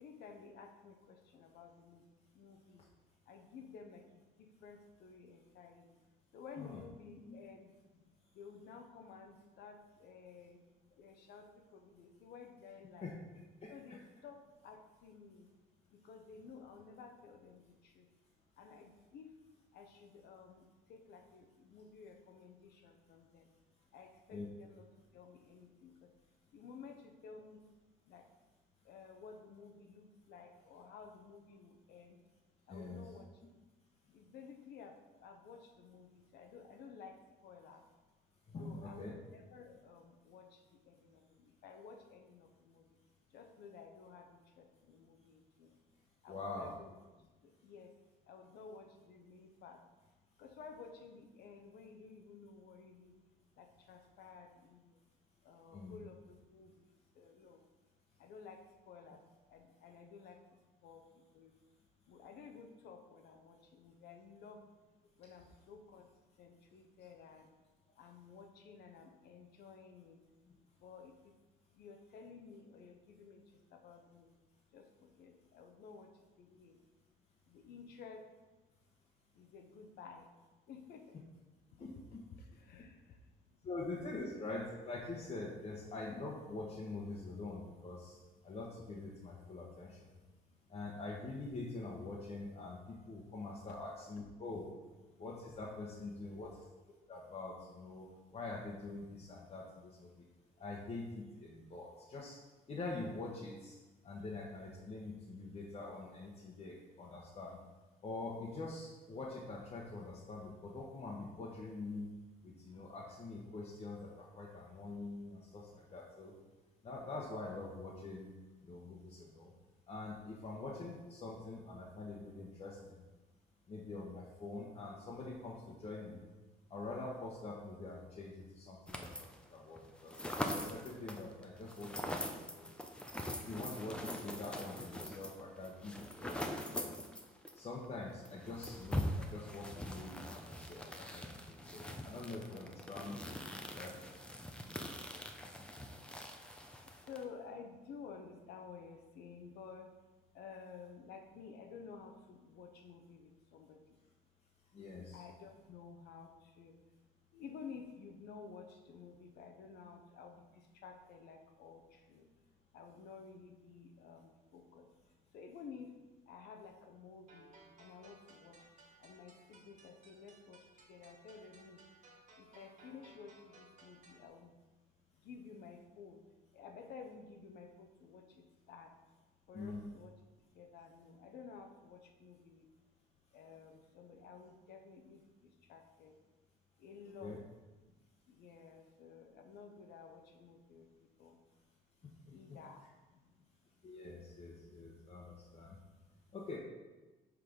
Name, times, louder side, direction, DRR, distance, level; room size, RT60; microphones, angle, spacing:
voice 1, 0.0-2.1 2.3-2.8 3.3-5.9 6.3-10.6 11.0-13.1 13.7-15.5 15.9-18.1 18.6-19.4 19.7-23.5 23.9-26.1 26.5-27.6 28.0-28.3 28.8-32.2 32.7-33.7 34.0-37.8 38.6-42.9 43.3-45.8 46.2-47.9 48.3-49.8 50.4-53.1 53.6-55.0 55.4-57.6 58.2-59.2 59.5-60.4 60.8-61.6 62.1-64.7 65.2-66.1 66.4-67.5 67.9-70.2 70.8-71.4 71.7-74.3 74.7-76.8 77.5-78.3 79.3-80.3 80.7-81.2 81.7-81.8 82.3-83.6 87.7-88.6 89.6-90.6 92.6-93.8 94.2-94.3 95.1-95.3 96.0-96.5 146.8-149.9 150.3-154.0 155.1-156.8 157.3-162.3 162.7-164.9 165.3-165.9 166.3-168.7 169.0-171.8 172.4-174.5 175.1-176.2 176.5-179.0 179.5-182.7 183.3-186.2 186.8-187.4 187.7-191.4 192.3-193.3 194.7-196.1, left 5 dB, 70° left, 4 dB, 0.9 m, -54 dB
voice 2, 38.5-39.1 46.3-46.7 55.7-56.0 81.8-82.2 83.6-88.2 88.4-90.1 90.7-94.7 95.2-96.6 97.1-100.1 100.6-102.4 102.7-103.8 104.0-107.6 108.0-116.3 116.8-118.3 118.6-119.5 119.9-123.0 123.7-126.2 126.7-129.1 129.5-130.1 130.5-132.7 133.4-136.9 137.5-143.9 154.7-155.2 179.5-179.9 187.2-187.4 192.5-192.6 193.8-195.8 196.3-196.6, left 3 dB, 40° left, -4 dB, 1.2 m, -45 dB
sound 1, 128.9-129.5 129.8-137.6 137.8-137.9 138.3-147.2, left 1 dB, 5° left, 0.7 m, -43 dB
sound 2, 167.3-174.3, right 2 dB, 45° right, 1.9 m, -62 dB
6.1 x 4.6 x 5.2 m, 1.2 s
cardioid pair, 110°, 17 cm